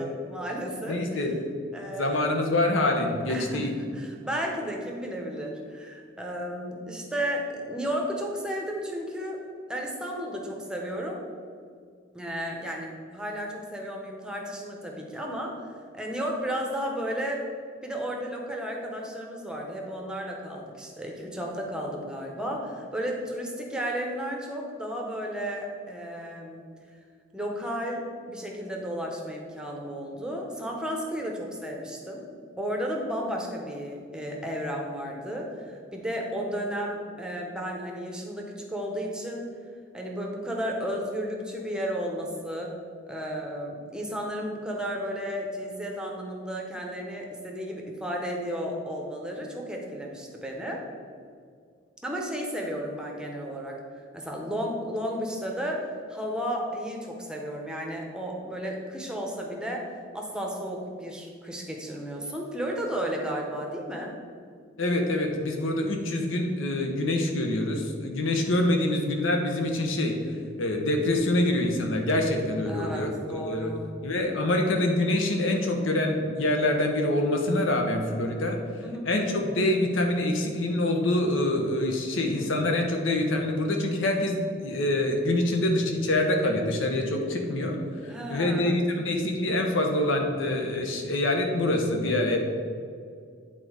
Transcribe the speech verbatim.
maalesef. Neyse, ee, zamanımız var hali, geç değil. Belki de, kim bilebilir. Ee, işte New York'u çok sevdim çünkü yani İstanbul'u da çok seviyorum. Ee, yani hala çok seviyor muyum tartışılır tabii ki ama New York biraz daha böyle, bir de orada lokal arkadaşlarımız vardı. Hep onlarla kaldık işte. iki üç hafta kaldım galiba. Böyle turistik yerlerinden çok daha böyle e, lokal bir şekilde dolaşma imkanım oldu. San Francisco'yu da çok sevmiştim. Orada da bambaşka bir e, evren vardı. Bir de o dönem e, ben hani yaşımda küçük olduğu için hani böyle bu kadar özgürlükçü bir yer olması, Ee, insanların bu kadar böyle cinsiyet anlamında kendilerini istediği gibi ifade ediyor olmaları çok etkilemişti beni. Ama şeyi seviyorum ben genel olarak. Mesela Long, Long Beach'te de havayı çok seviyorum. Yani o böyle kış olsa bile asla soğuk bir kış geçirmiyorsun. Florida da öyle galiba, değil mi? Evet evet, biz burada üç yüz gün e, güneş görüyoruz. Güneş görmediğimiz günler bizim için şey, e, depresyona giriyor insanlar. Gerçekten öyle oluyor. Evet, doğru. Ve Amerika'da güneşin en çok gören yerlerden biri olmasına rağmen Florida, en çok D vitamini eksikliğinin olduğu e, şey, insanlar en çok D vitamini burada, çünkü herkes e, gün içinde dış içeride kalıyor, dışarıya çok çıkmıyor. Ha. Ve D vitamini eksikliği en fazla olan e, eyalet burası, diğer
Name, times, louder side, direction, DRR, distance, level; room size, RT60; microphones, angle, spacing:
voice 1, 0.0-1.2 1.7-2.2 3.3-9.4 9.7-11.2 12.1-15.5 15.9-17.4 17.8-26.6 27.3-32.3 32.6-39.5 39.9-42.8 43.1-50.8 52.0-53.8 54.1-59.9 60.1-64.1 72.7-73.9 78.8-79.1 88.1-88.8, equal, 5° right, 0 dB, 0.8 m, -33 dB
voice 2, 0.9-1.4 2.0-3.7 64.8-70.1 70.6-73.7 74.0-78.6 79.0-87.8 88.3-92.4, left 1 dB, 70° left, 3 dB, 0.9 m, -25 dB
8.4 x 3.9 x 4.8 m, 2.2 s
head